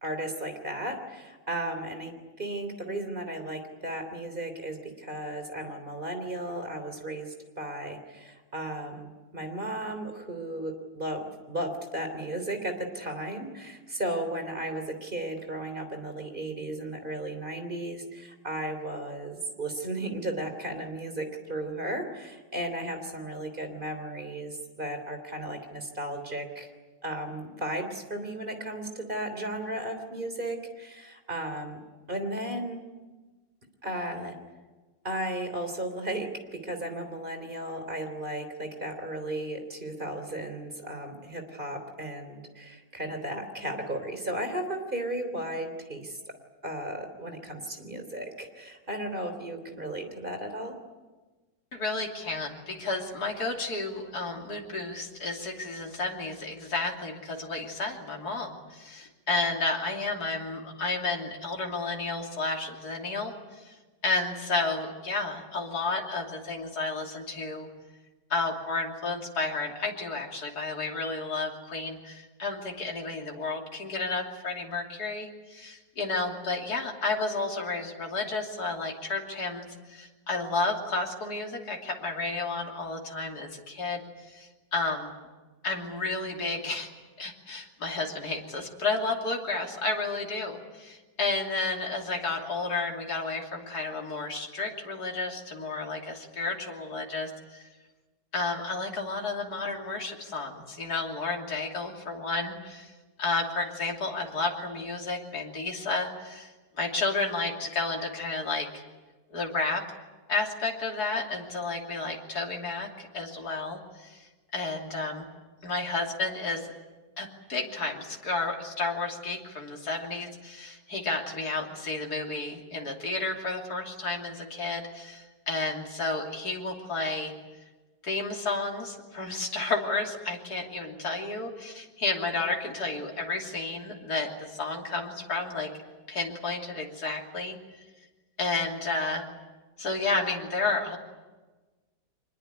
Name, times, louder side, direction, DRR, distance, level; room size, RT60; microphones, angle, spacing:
voice 1, 0.0-11.2 11.5-26.7 27.0-31.8 32.1-32.8 33.8-34.4 35.0-46.2 46.6-50.8, right 1 dB, 25° right, 6 dB, 3.6 m, -35 dB
voice 2, 51.7-63.8 64.0-67.7 68.3-85.1 85.6-86.9 87.2-97.7 98.3-108.8 109.3-109.8 110.3-115.3 115.6-116.7 117.2-127.3 128.0-135.7 136.1-137.6 138.4-139.3 139.8-141.0, left 3 dB, 60° left, 1 dB, 3.5 m, -32 dB
25.0 x 21.5 x 9.6 m, 1.2 s
omnidirectional pair, 1.9 m